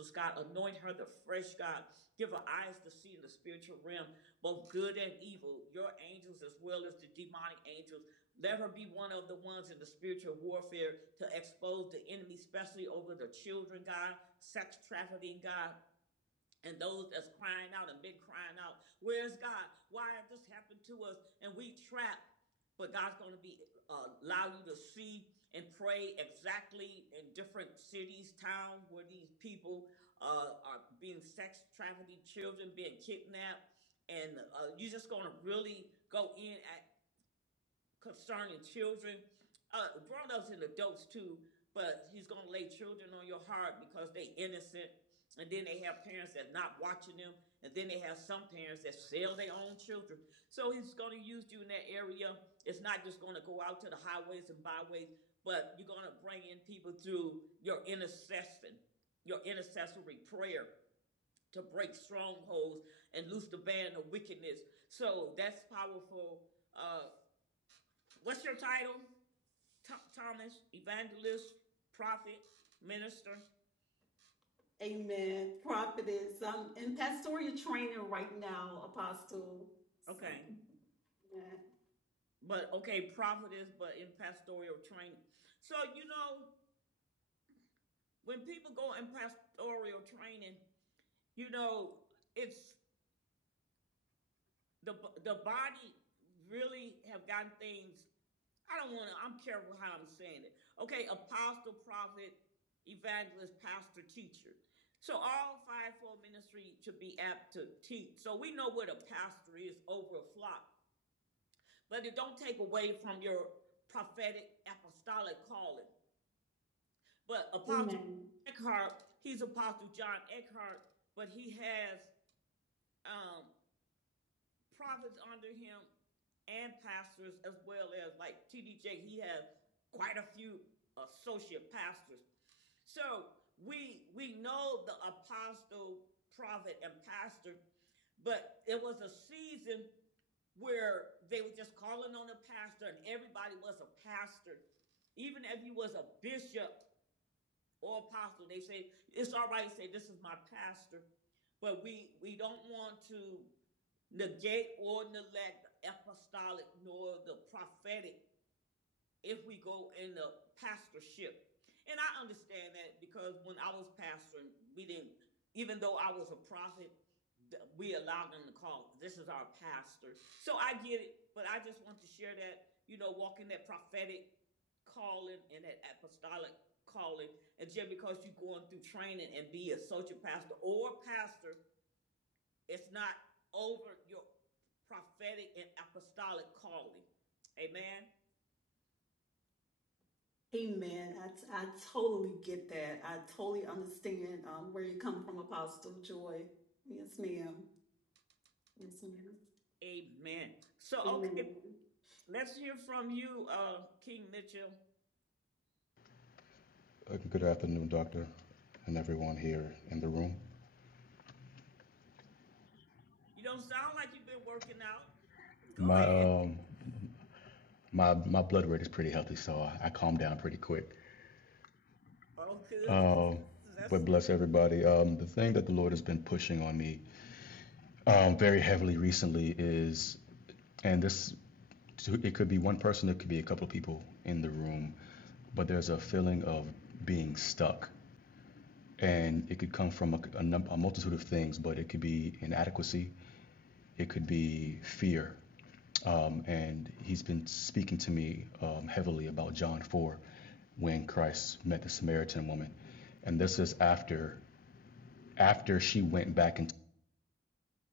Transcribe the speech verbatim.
God, anoint her the fresh, God. Give her eyes to see in the spiritual realm, both good and evil, your angels as well as the demonic angels. Let her be one of the ones in the spiritual warfare to expose the enemy, especially over the children, God, sex trafficking, God. And those that's crying out and been crying out, where's God? Why did this happen to us? And we trapped. But God's going to be uh, allow you to see and pray exactly in different cities, towns where these people uh, are being sex trafficking, children being kidnapped. And uh, you're just going to really go in at concerning children, uh, grown-ups and adults too. But he's going to lay children on your heart because they're innocent. And then they have parents that are not watching them. And then they have some parents that sell their own children. So he's going to use you in that area. It's not just going to go out to the highways and byways, but you're going to bring in people through your intercession, your intercessory prayer to break strongholds and loose the band of wickedness. So that's powerful. Uh, what's your title? Th- Thomas, evangelist, prophet, minister. Amen. Prophetess. I'm in pastoral training right now, Apostle. Okay. Yeah. But, okay, prophetess, but in pastoral training. So, you know, when people go in pastoral training, you know, it's the the body really have gotten things. I don't want to, I'm careful how I'm saying it. Okay, apostle, prophet, evangelist, pastor, teacher. So all fivefold ministry should be apt to teach. So we know what a pastor is over a flock. But it don't take away from your prophetic apostolic calling. But Apostle Amen. Eckhart, he's Apostle John Eckhart, but he has um, prophets under him and pastors, as well as like T D J, he has quite a few associate pastors. So we we know the apostle, prophet, and pastor, but it was a season where they were just calling on a pastor and everybody was a pastor. Even if you was a bishop or apostle, they say, it's all right to say, this is my pastor. But we, we don't want to negate or neglect the apostolic nor the prophetic if we go in the pastorship. And I understand that because when I was pastoring, we didn't, even though I was a prophet, we allowed them to call, this is our pastor. So I get it, but I just want to share that, you know, walking that prophetic calling and that apostolic calling. And just because you're going through training and be associate pastor or pastor, it's not over your prophetic and apostolic calling. Amen. Amen. I, I totally get that. I totally understand um, where you come from, Apostle Joy. Yes, ma'am. Yes, ma'am. Amen. So, okay, Amen. Let's hear from you, uh, King Mitchell. Uh, good afternoon, Doctor, and everyone here in the room. You don't sound like you've been working out. Go my ahead. um my my blood rate is pretty healthy, so I, I calm down pretty quick. Oh, good. Um, but bless everybody. Um, the thing that the Lord has been pushing on me um, very heavily recently is, and this, it could be one person, it could be a couple of people in the room, but there's a feeling of being stuck. And it could come from a, a, num- a multitude of things, but it could be inadequacy, it could be fear. Um, and he's been speaking to me um, heavily about John four, when Christ met the Samaritan woman. And this is after after she went back into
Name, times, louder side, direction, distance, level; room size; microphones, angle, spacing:
voice 1, 0.0-4.1 4.4-8.0 8.4-14.2 14.4-15.7 16.6-18.7 19.0-22.2 22.8-23.6 23.9-25.2 25.5-29.8 30.2-33.6 34.1-35.8 36.1-36.8 38.0-39.2 39.7-41.4 41.7-44.9 45.4-47.3 47.6-50.2 50.5-52.4 52.7-55.1 55.4-58.8 59.3-60.7 61.5-64.6 64.9-66.4 66.7-67.1 67.7-67.8 68.1-69.1 69.8-71.5 71.9-72.4 72.8-73.4 80.1-80.5 82.4-85.2 85.4-86.5 88.2-89.3 89.6-90.6 91.4-91.9 92.4-92.7 94.8-95.9 96.3-97.9 98.7-100.5 100.8-102.3 102.9-104.5 105.0-110.6 111.7-113.5 113.9-115.9 117.3-117.9 118.5-118.9 119.2-120.8 121.2-122.0 123.0-123.5 124.7-125.9 126.5-129.4 129.9-130.6 131.0-132.2 132.9-133.3 133.6-136.0 136.3-137.6 138.2-139.9 140.6-144.6 145.2-146.7 147.8-148.8 149.1-151.0 151.6-153.5 154.1-155.6 155.8-158.1 159.2-161.3 161.9-165.1 165.5-166.9 167.4-171.1 171.4-172.6 172.9-174.2 174.9-176.5 176.9-177.3 177.6-181.6 182.7-183.2 183.5-184.2 184.9-187.0 187.6-188.1 199.8-200.5 200.8-201.3 202.3-204.8 213.4-215.1 215.8-216.3 222.4-223.0 223.7-223.9, right 3 dB, 70° right, 0.7 m, -44 dB
voice 2, 74.8-79.7 80.2-80.3 81.3-81.6 117.7-118.2 190.5-196.5 196.8-197.6 198.8-199.4 201.0-201.6 202.1-202.2, equal, ahead, 1.1 m, -42 dB
voice 3, 207.1-208.3 208.8-210.4 215.4-216.5 216.8-217.6 217.9-221.3 222.9-223.4 223.9-231.4 232.0-243.5 244.0-254.5 255.0-256.7, left 5 dB, 50° left, 0.3 m, -33 dB
7.4 x 5.7 x 5.5 m
head